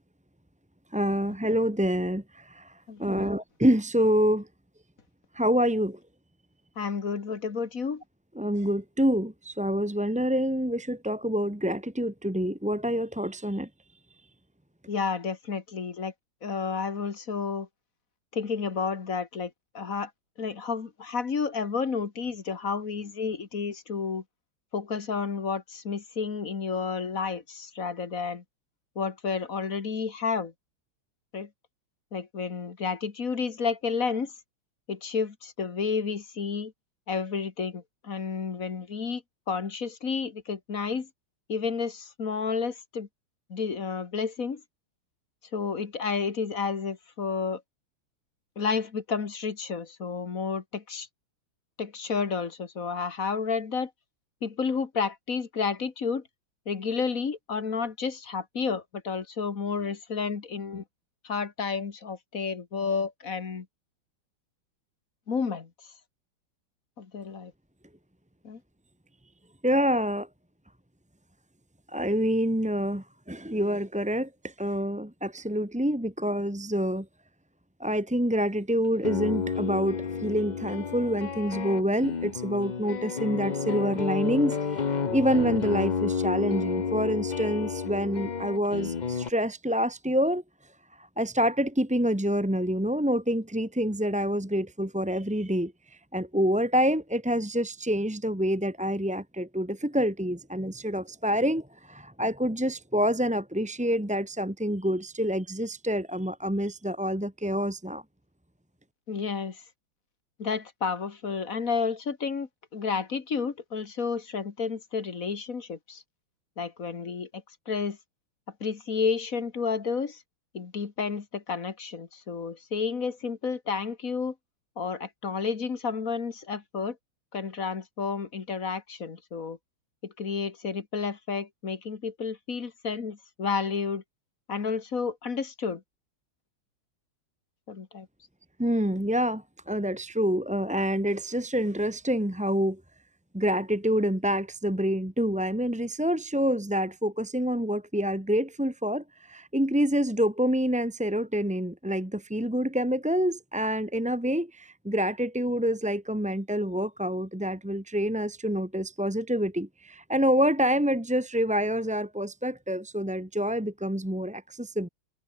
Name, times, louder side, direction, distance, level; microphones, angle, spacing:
voice 1, 0.9-4.5 5.3-6.0 8.4-13.7 69.6-70.3 71.9-77.1 77.8-84.8 85.1-90.4 91.0-108.0 138.6-142.8 143.3-164.9, equal, 5° right, 1.1 m, -27 dB
voice 2, 2.9-3.3 6.8-8.0 14.9-16.1 16.4-17.7 18.3-20.1 20.4-24.2 24.7-28.4 29.0-30.5 31.3-31.5 32.1-34.3 34.9-36.7 37.1-39.2 39.5-41.1 41.5-43.1 43.5-44.6 45.5-47.6 48.6-51.1 51.8-53.9 54.4-56.2 56.7-60.8 61.2-63.7 65.3-65.7 67.0-67.5 68.4-68.6 109.1-109.6 110.4-116.0 116.6-118.0 118.6-120.2 120.5-124.3 124.8-127.0 127.3-129.6 130.0-134.0 134.5-135.8 137.7-138.1, left 5 dB, 45° left, 2.0 m, -31 dB
sound 1, 78.8-89.3, left 6 dB, 60° left, 0.4 m, -31 dB
omnidirectional pair, 2.2 m